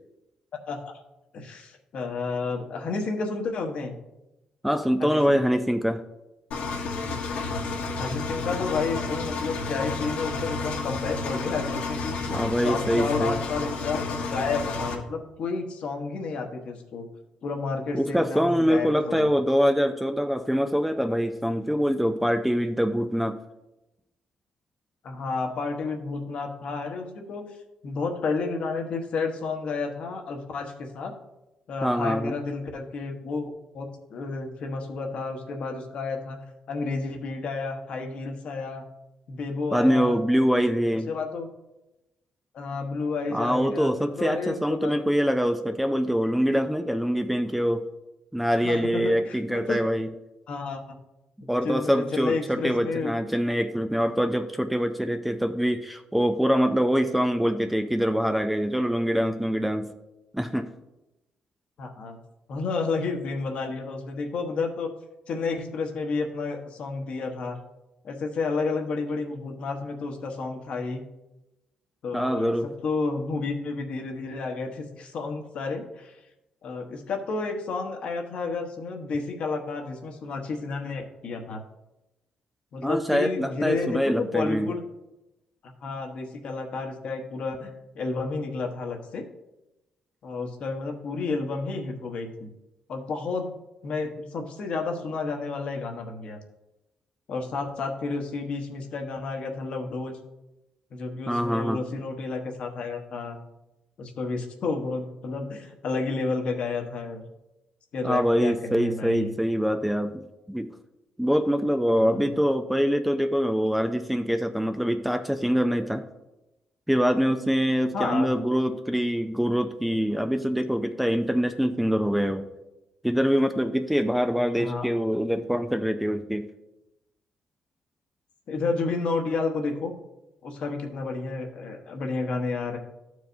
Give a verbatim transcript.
हनी सिंह का सुनते हो नहीं? हाँ सुनता हूँ हनी ना भाई, सिंह हनी सिंह का। हनी सिंह का तो भाई एकदम मतलब क्या ही चीज है, उसका एकदम कमबैक हो गया जैसे कि हाँ भाई, पाँच सही साल सही। आठ साल एकदम गायब था, मतलब कोई सॉन्ग ही नहीं आते थे उसको, पूरा मार्केट से उसका एकदम सॉन्ग मेरे को गायब लगता है सॉन्ग। वो दो हज़ार चौदह का फेमस हो गया था भाई, सॉन्ग क्यों बोलते हो, पार्टी विद द भूतनाथ। हाँ पार्टी में भूतनाथ था, अरे उसके तो बहुत पहले के गाने थे, एक सैड सॉन्ग गाया था अल्फाज के साथ, अ, हाँ हाँ हाय हाँ। मेरा दिल करके, वो बहुत फेमस हुआ था। उसके बाद उसका आया था अंग्रेजी बीट, आया हाई हील्स, आया बेबो बाद में आया। वो ब्लू आइज है। उसके बाद तो ब्लू आइज हाँ आ वो गया, तो सबसे मतलब अच्छा ये सॉन्ग तो मेरे को ये लगा उसका, क्या बोलते हो, लुंगी डांस नहीं क्या, लुंगी पहन के वो नारियल ये एक्टिंग करता है भाई। हाँ और तो सब जो चेन्नई छोटे एक्सप्रेस बच्चे, में। हाँ चेन्नई एक्सप्रेस में, और तो जब छोटे बच्चे रहते तब भी वो पूरा मतलब वही सॉन्ग बोलते थे, किधर बाहर आ गए, चलो लुंगी डांस लुंगी डांस। हाँ हाँ, मतलब अलग ही सीन बना लिया था उसमें, देखो उधर तो चेन्नई एक्सप्रेस में भी अपना सॉन्ग दिया था। ऐसे ऐसे अलग अलग बड़ी बड़ी, भूतनाथ में तो उसका सॉन्ग था ही। हाँ तो ये सब जरूर। तो मूवीज में भी धीरे धीरे आ गए थे इसके सॉन्ग सारे। और इसका तो एक सॉन्ग आया था, अगर सुनो, देसी कलाकार, जिसमें सोनाक्षी सिन्हा ने एक्ट किया था। हाँ मतलब शायद कि लगता है, धीरे सुना ही देखो तो लगता है मैंने। बॉलीवुड। हाँ देसी कलाकार, इसका एक पूरा एल्बम ही निकला था अलग से, और उसका भी मतलब पूरी एल्बम ही हिट हो गई थी। और बहुत, मैं सबसे ज्यादा सुना जाने वाला ये गाना बन गया। और साथ साथ फिर उसी बीच में इसका गाना आ गया था लव डोज, जो कि हाँ हाँ उसमें हाँ। उर्वशी रौटेला के साथ आया था। उसको भी इसको बहुत मतलब अलग ही लेवल का गाया था, उसके हाँ रैप क्या भाई सही कहने भाई। सही सही बात है आप भी- बहुत मतलब अभी तो, पहले तो देखो वो अरिजीत सिंह कैसा था, मतलब इतना अच्छा सिंगर नहीं था। फिर बाद में उसने उसके अंदर हाँ ग्रोथ करी, ग्रोथ की। अभी तो देखो कितना इंटरनेशनल सिंगर हो गए हो, इधर भी मतलब कितने बाहर बाहर देश के हाँ, वो उधर कॉन्सर्ट रहते हैं उसके। इधर जुबिन नौटियाल को देखो, उसका भी कितना बढ़िया, बढ़िया गाने आ रहे हैं।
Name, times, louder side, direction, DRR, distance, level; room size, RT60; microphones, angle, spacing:
voice 1, 1.3-3.9 5.0-5.4 8.0-12.3 12.6-17.1 17.4-19.3 25.0-27.5 27.8-31.2 31.7-36.4 36.7-38.9 39.3-40.2 41.1-41.5 42.5-44.9 48.6-49.8 50.5-50.8 51.6-53.1 61.8-62.2 62.5-64.9 65.3-67.6 68.0-71.0 72.0-72.5 72.8-76.2 76.6-81.6 82.7-84.8 85.6-89.3 90.2-92.5 92.9-93.5 93.8-96.4 97.3-100.2 100.9-103.4 104.0-107.2 107.9-109.3 111.9-112.3 117.9-118.3 124.6-124.9 128.5-129.9 130.4-132.8, left 4 dB, 60° left, 3 dB, 1.1 m, -31 dB
voice 2, 4.6-6.0 12.3-13.4 17.9-23.4 31.8-32.3 39.7-41.1 43.3-47.8 48.3-50.1 51.5-59.9 60.3-60.7 72.1-72.7 82.8-84.7 101.3-101.8 108.0-110.7 111.2-116.0 116.9-122.4 123.0-126.5, equal, 5° right, 7 dB, 0.4 m, -24 dB
Engine, 6.5-14.9, left 3 dB, 80° left, 1.2 m, -31 dB
14.0 x 4.7 x 2.7 m, 0.97 s
cardioid pair, 140°, 2 cm